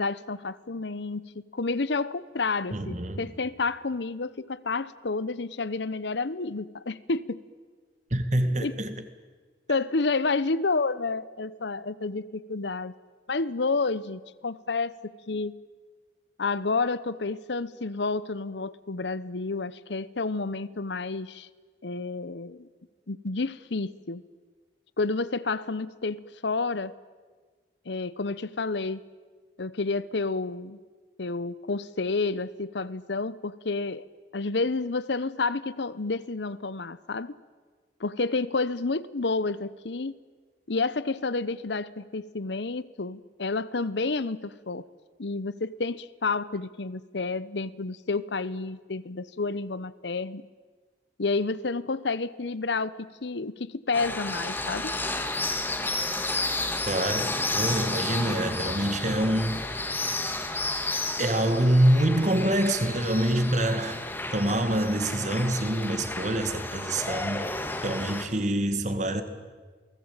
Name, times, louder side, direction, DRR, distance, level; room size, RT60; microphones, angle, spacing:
voice 1, 0.0-7.4 8.6-8.7 9.7-12.9 13.3-15.6 16.4-21.5 21.8-22.7 23.1-24.2 25.0-26.9 27.9-29.0 29.6-30.8 31.2-34.1 34.3-37.4 38.0-40.1 40.7-44.9 45.2-50.4 51.2-54.9, left 3 dB, 80° left, 17 dB, 0.9 m, -30 dB
voice 2, 2.7-3.3 8.1-9.0 56.9-59.6 60.2-60.3 61.2-64.0 64.3-67.5 67.8-69.2, right 1 dB, 40° right, 9 dB, 2.1 m, -26 dB
sound 1, 53.9-68.2, left 2 dB, 10° left, 2.1 m, -32 dB
28.5 x 19.5 x 8.9 m, 1.4 s
head